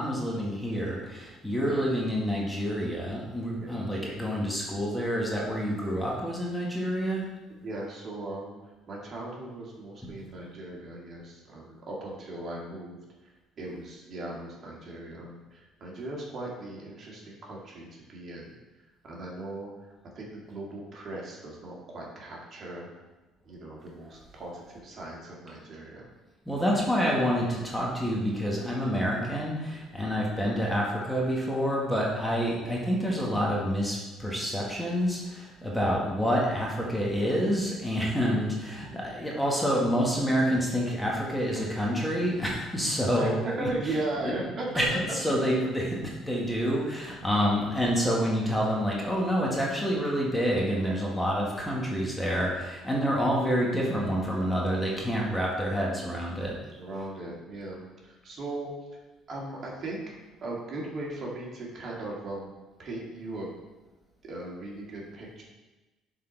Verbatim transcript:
I was living here. You're living in Nigeria. Uh, like going to school there. Is that where you grew up? Was in Nigeria? Yeah, so um, my childhood was mostly in Nigeria, yes, and up until I moved, it was yeah, it was Nigeria. And Nigeria is quite the interesting country to be in, and I know I think the global press does not quite capture, you know, the most positive sides of Nigeria. Well, that's why I wanted to talk to you because I'm American and I've been to Africa before, but I, I think there's a lot of misperceptions about what Africa is, and uh, also most Americans think Africa is a country, so yeah, so they, they they do, um, and so when you tell them like, oh no, it's actually really big, and there's a lot of countries there, and they're all very different one from another, they can't wrap their heads around it. around it, yeah. So um, I think a good way for me to kind of um paint you a, a really good picture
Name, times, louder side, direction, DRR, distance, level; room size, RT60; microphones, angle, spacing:
voice 1, 0.0-7.3 26.5-43.7 44.8-44.9 45.2-56.6, equal, 5° left, -3 dB, 1.7 m, -28 dB
voice 2, 3.5-4.0 7.5-22.9 23.5-26.1 35.8-36.0 38.8-39.1 43.1-44.8 45.1-45.7 53.1-53.4 56.7-58.7 59.3-60.1 60.4-62.5 62.8-63.5 64.2-65.4, right 2 dB, 45° right, -3 dB, 2.0 m, -38 dB
7.4 x 4.2 x 4.0 m, 1.2 s
supercardioid pair, 85°, 0 cm